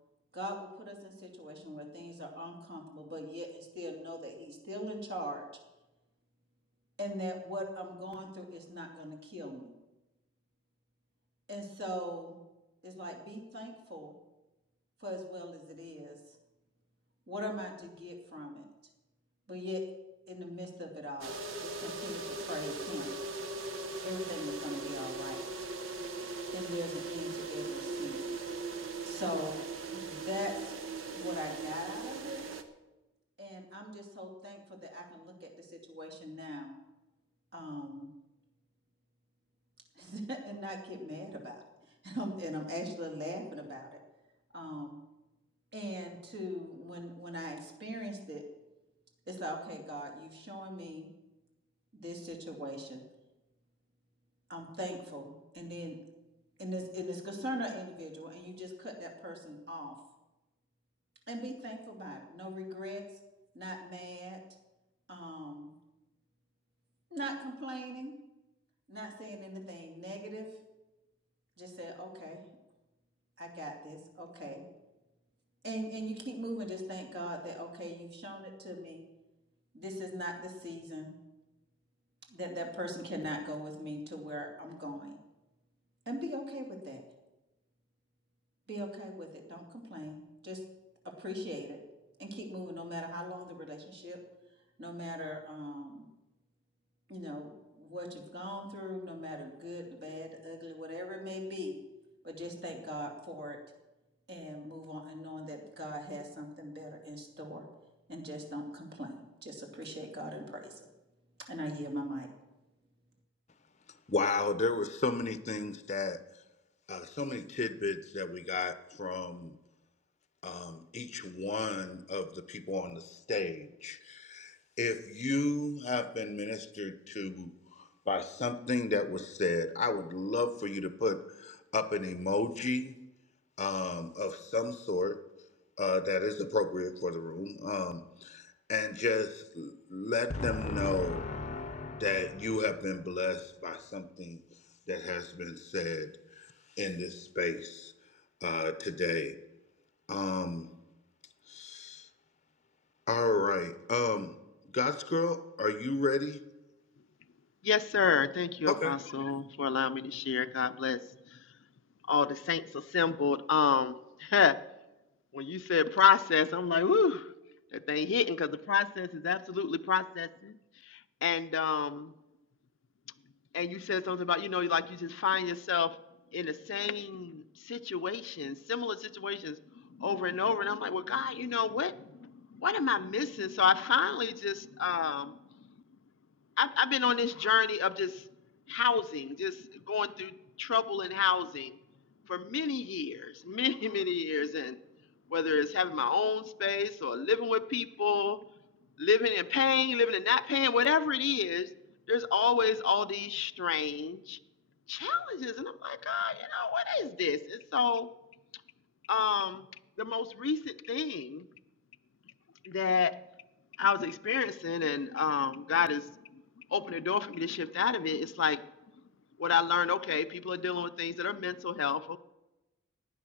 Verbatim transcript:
God will put us in a situation where things are uncomfortable, but yet still know that he's still in charge and that what I'm going through is not going to kill me. And so it's like, be thankful for as well as it is. What am I to get from it? But yet, in the midst of it all, just continue to praise him. Everything is going to be all right. And there's an end to every season. So that's what I got out of it. And I'm just so thankful that I can look at the situation now um, and not get mad about it. And I'm, and I'm actually laughing about it. Um, and to, when, when I experienced it, it's like, okay, God, you've shown me this situation. I'm thankful. And then, and it's, and it's concerning an individual, and you just cut that person off. And be thankful about it. No regrets, not mad, um, not complaining, not saying anything negative. Just say, okay, I got this, okay. And, and you keep moving, just thank God that, okay, you've shown it to me. This is not the season that that person cannot go with me to where I'm going. And be okay with that. Be okay with it. Don't complain. Just appreciate it and keep moving, no matter how long the relationship, no matter, um, you know, what you've gone through, no matter good, bad, ugly, whatever it may be. But just thank God for it and move on, and knowing that God has something better in store. And just don't complain. Just appreciate God and praise him. And I yield my mic. Wow, there were so many things that, uh, so many tidbits that we got from um, each one of the people on the stage. If you have been ministered to by something that was said, I would love for you to put up an emoji um, of some sort uh, that is appropriate for the room, um, and just let them know that you have been blessed by something that has been said in this space uh, today. Um, all right. Um, God's Girl, are you ready? Yes, sir. Thank you, okay, Apostle, for allowing me to share. God bless all the saints assembled. Um, when you said process, I'm like, whoo, that thing hitting, because the process is absolutely processing. And um, and you said something about, you know, like you just find yourself in the same situations, similar situations over and over. And I'm like, well, God, you know, what, what am I missing? So I finally just, um, I, I've been on this journey of just housing, just going through trouble in housing for many years, many, many years. And whether it's having my own space or living with people, living and paying, living and not paying, whatever it is, there's always all these strange challenges. And I'm like, God, you know, what is this? And so um, the most recent thing that I was experiencing, and um, God has opened the door for me to shift out of it, it's like what I learned, okay, people are dealing with things that are mental health.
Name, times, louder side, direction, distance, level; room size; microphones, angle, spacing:
voice 1, 0.3-5.5 7.0-9.7 11.5-12.4 12.8-14.1 15.0-16.2 17.3-18.6 19.5-19.8 20.3-21.4 21.6-23.1 24.0-25.4 26.5-28.4 29.0-30.8 31.1-32.4 33.4-36.7 37.5-38.1 39.9-44.0 44.5-45.0 45.7-48.4 49.3-51.1 51.9-53.0 54.5-56.0 56.6-60.0 61.3-63.0 63.5-64.4 65.1-65.7 67.1-68.1 68.9-70.5 71.6-72.4 73.4-74.6 75.6-79.0 79.7-81.1 82.3-85.2 86.1-87.0 88.7-90.2 90.4-90.6 91.0-91.8 92.2-94.2 94.8-96.1 97.1-101.7 102.2-103.6 104.3-107.6 108.1-110.9 111.4-112.3, equal, 55° right, 2.8 m, -41 dB
sound 1, 21.2-32.6, right 3 dB, 85° right, 1.3 m, -39 dB
voice 2, 114.1-116.2 116.9-119.6 120.4-133.0 133.6-135.2 135.8-144.4 144.9-146.5 146.8-147.9 148.4-149.4 150.1-150.7 151.5-152.1 153.1-154.4 154.6-156.4 158.7-158.9, left 3 dB, 35° left, 0.6 m, -33 dB
voice 3, 157.6-161.0 162.1-164.6 165.3-167.3 167.7-170.6 170.9-172.1 173.5-175.9 176.3-179.6 179.9-185.4 186.6-188.2 188.7-191.8 192.3-194.8 195.3-198.4 199.0-201.7 202.1-204.4 204.9-208.1 209.1-209.7 210.0-211.5 212.6-213.1 213.8-216.0 216.7-218.6 219.4-222.2, left 6 dB, 75° left, 0.5 m, -29 dB
16.0 x 9.9 x 6.4 m
head